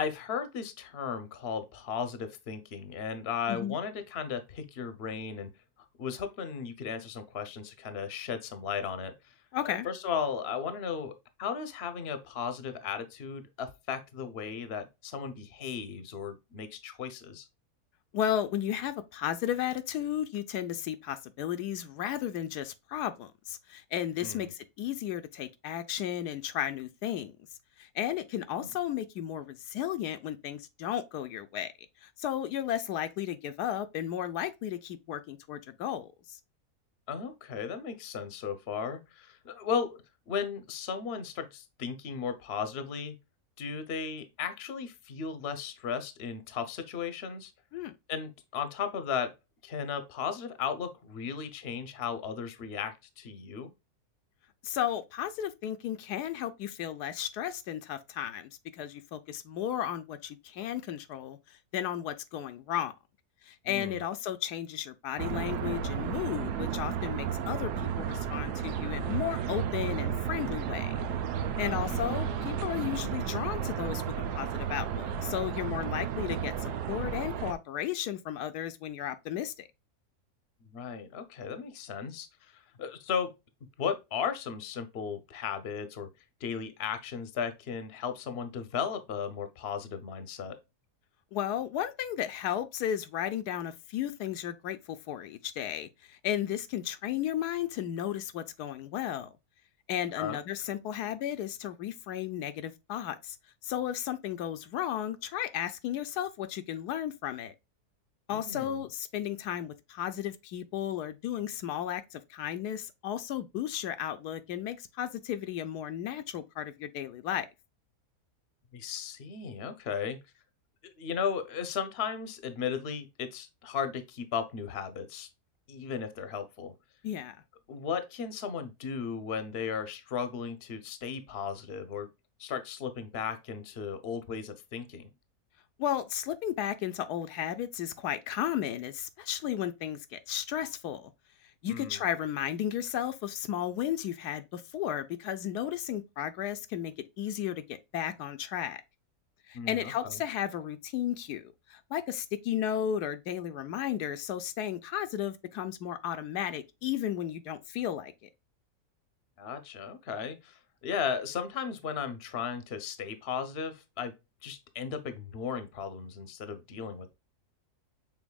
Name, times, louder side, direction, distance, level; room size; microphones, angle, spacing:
voice 1, 0.0-5.5 6.0-9.3 9.6-11.1 11.4-17.5 24.2-24.5 28.6-28.7 37.1-40.0 40.3-43.2 43.6-47.5 48.1-49.3 49.6-53.7 63.6-64.0 71.6-72.3 80.6-83.3 83.8-86.1 86.4-90.6 100.2-100.4 108.3-108.9 118.7-120.2 120.8-125.3 125.7-126.7 127.7-132.1 132.4-135.1 141.7-142.0 149.5-150.2 159.4-164.1 164.4-167.1, left 6 dB, 50° left, 0.9 m, -35 dB
voice 2, 9.5-9.9 18.1-27.3 27.8-31.7 32.0-36.4 47.7-47.9 54.6-61.4 61.7-63.0 63.5-70.9 71.6-74.0 74.3-79.7 91.3-99.3 99.9-103.4 103.6-107.5 108.3-117.5 127.0-127.4 135.8-141.1 141.6-148.8 149.5-158.1, left 11 dB, 85° left, 1.1 m, -34 dB
sound 1, 65.2-77.5, right 8 dB, 85° right, 1.2 m, -33 dB
6.1 x 3.8 x 2.2 m
omnidirectional pair, 1.7 m